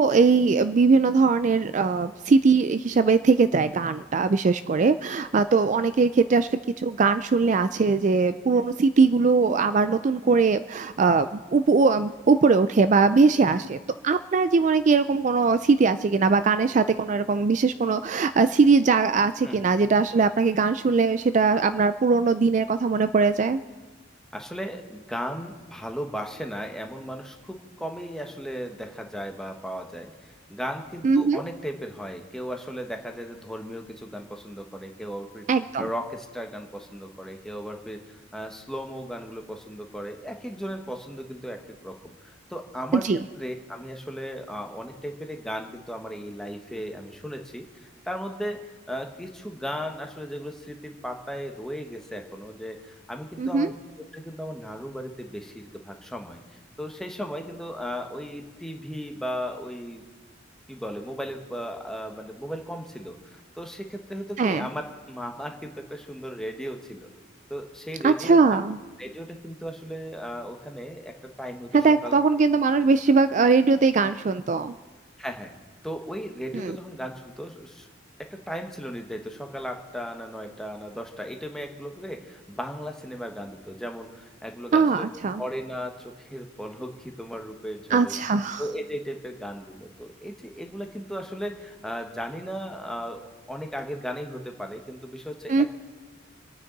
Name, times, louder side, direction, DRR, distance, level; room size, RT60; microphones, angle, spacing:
voice 1, 0.0-13.8 14.0-23.6 31.0-31.4 35.5-35.8 42.9-43.2 53.4-53.7 64.4-64.7 68.0-68.8 71.7-74.7 76.5-76.8 84.7-85.4 87.9-88.6 95.5-95.6, right 4 dB, 40° right, 12 dB, 0.4 m, -21 dB
voice 2, 24.3-35.4 35.8-48.6 48.9-56.4 56.8-60.0 60.7-67.1 67.5-68.6 69.0-72.2 75.2-75.5 75.8-77.9 78.3-85.1 85.4-88.2 88.6-95.7, equal, 5° left, 3 dB, 1.3 m, -36 dB
28.0 x 9.5 x 4.0 m, 1.4 s
head